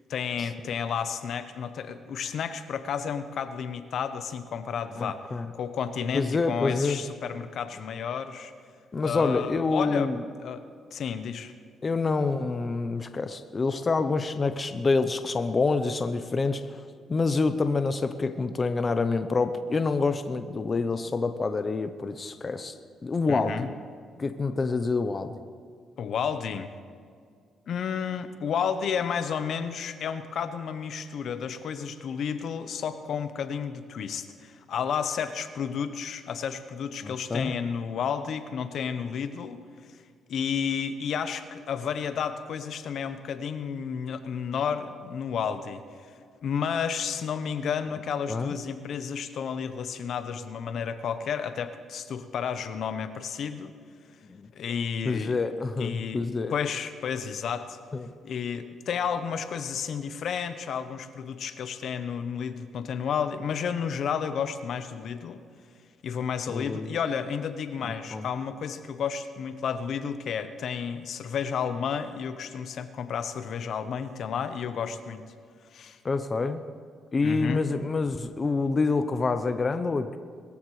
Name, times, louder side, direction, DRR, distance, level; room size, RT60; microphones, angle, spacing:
voice 1, 0.1-5.2 5.5-8.5 9.0-10.1 10.4-10.6 10.9-11.5 23.3-23.7 26.0-26.7 27.7-39.6 40.3-45.8 46.4-53.7 54.5-55.4 55.8-56.2 56.5-57.8 58.2-65.4 66.0-75.2 75.7-76.0 77.2-77.7, left 7 dB, 65° left, 10 dB, 0.9 m, -31 dB
voice 2, 5.0-5.5 6.1-7.0 8.9-10.2 11.8-22.7 23.0-23.7 24.2-25.4 37.0-37.5 48.3-48.5 54.2-54.5 55.0-56.5 57.9-58.1 66.5-67.0 67.8-68.3 76.0-76.6 77.1-80.2, left 4 dB, 35° left, 9 dB, 0.7 m, -27 dB
21.5 x 14.5 x 3.3 m, 2.1 s
cardioid pair, 90°, 0 cm